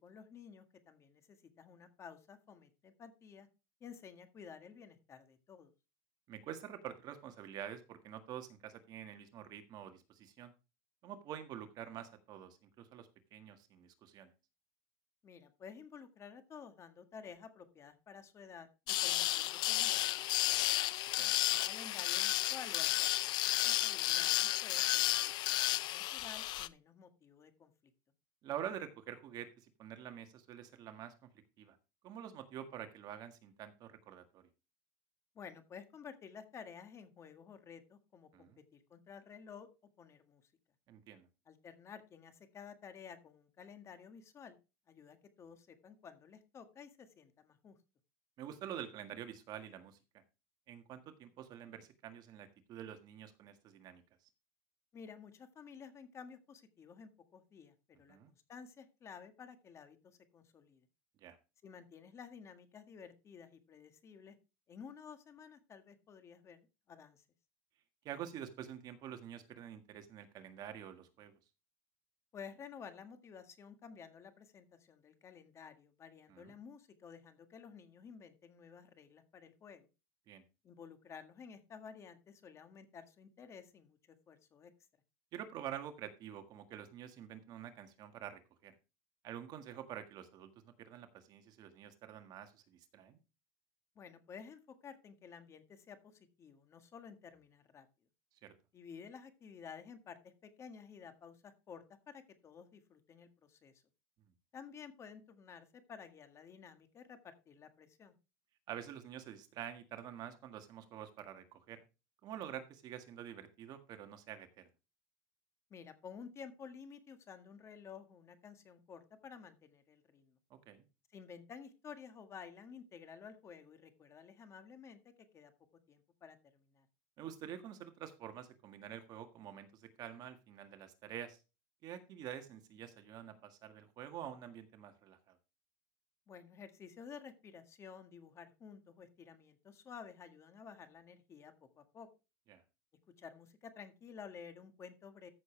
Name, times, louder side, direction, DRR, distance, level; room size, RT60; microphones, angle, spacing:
voice 1, 0.0-3.5 3.8-5.7 15.2-20.8 21.5-27.9 35.4-39.7 40.0-40.4 41.5-44.6 44.9-47.8 54.9-60.9 61.6-64.4 64.7-67.2 72.3-79.9 80.6-84.7 94.0-96.1 96.4-97.9 98.7-103.7 104.5-108.1 115.7-120.4 121.1-125.0 125.3-125.5 125.9-126.9 136.3-142.1 143.2-145.3, left 6 dB, 30° left, 8 dB, 1.7 m, -53 dB
voice 2, 6.3-10.5 11.0-14.3 21.2-21.4 28.4-31.1 31.6-31.8 32.0-34.4 38.3-38.6 40.9-41.3 48.4-50.0 50.7-54.0 58.1-58.3 61.2-61.4 68.1-71.3 76.3-76.5 80.3-80.4 85.3-88.8 89.2-93.2 98.4-98.5 108.7-111.8 112.2-114.5 120.5-120.9 127.2-131.4 131.8-135.3 142.5-142.6, right 10 dB, 45° right, 7 dB, 1.7 m, -47 dB
sound 1, 18.9-26.7, left 16 dB, 50° left, 0.6 m, -32 dB
14.0 x 6.9 x 3.3 m, 0.28 s
supercardioid pair, 140°, 9 cm